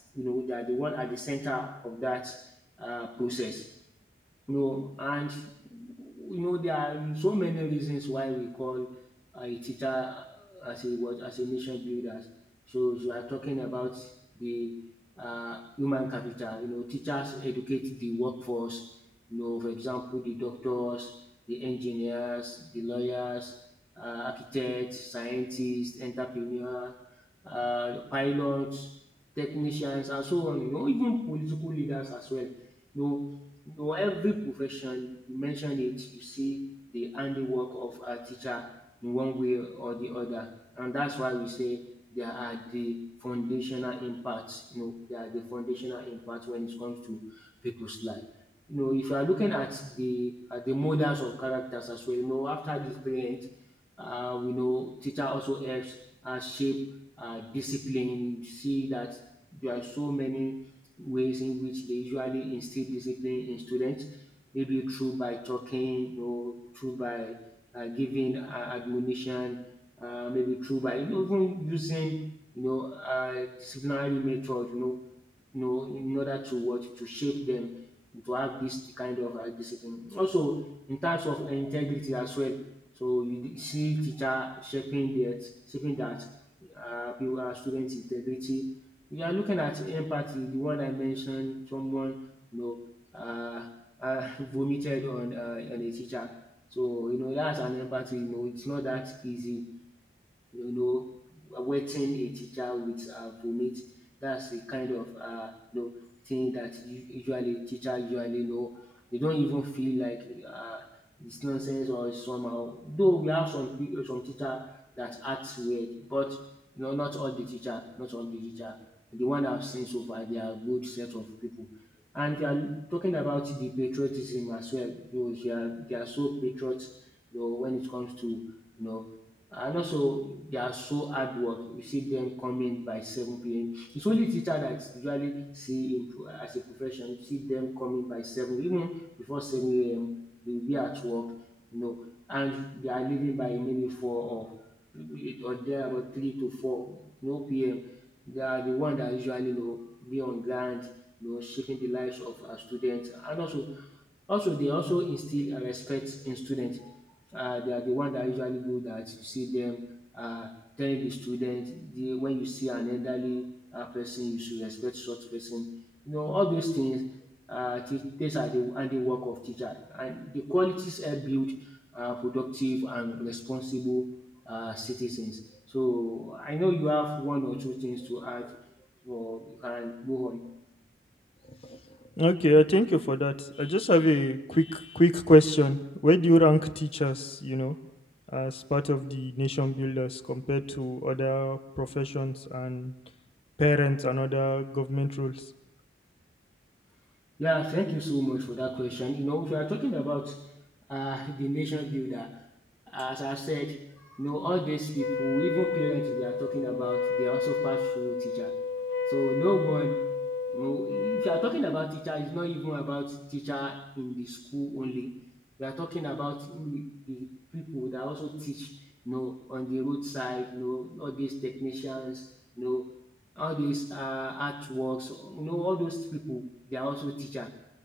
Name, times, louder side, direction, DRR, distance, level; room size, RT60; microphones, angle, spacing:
voice 1, 0.0-2.5 2.8-3.7 4.5-8.9 9.3-12.3 12.7-14.8 15.2-18.9 19.3-21.2 21.5-23.6 24.0-27.0 27.4-28.9 29.4-32.6 32.9-33.4 33.7-36.6 36.9-38.7 39.0-48.3 48.7-53.5 54.0-56.9 57.2-59.2 59.5-60.6 61.0-64.2 64.5-67.4 67.7-69.7 70.0-75.0 75.5-77.8 78.1-82.6 83.0-86.3 86.6-88.7 89.1-92.2 92.5-92.8 93.1-93.7 94.0-96.4 96.7-99.8 100.5-103.9 104.2-106.0 106.2-110.9 111.2-116.5 116.7-118.8 119.1-121.7 122.1-127.0 127.3-129.2 129.5-141.3 141.7-144.6 144.9-147.9 148.3-150.9 151.2-153.9 154.3-159.9 160.1-165.8 166.1-167.1 167.5-174.1 174.5-178.6 179.0-180.5 197.4-200.5 200.9-202.5 202.9-208.6 209.1-210.1 210.5-215.1 215.6-217.3 217.5-222.9 223.4-227.5, equal, 5° left, -3 dB, 2.0 m, -32 dB
voice 2, 182.2-187.8 188.3-192.9 193.6-195.4, left 1 dB, 35° left, 10 dB, 1.2 m, -25 dB
Wind instrument woodwind instrument, 205.0-211.6, left 5 dB, 75° left, 1.2 m, -30 dB
23.0 x 23.0 x 7.4 m, 0.80 s
head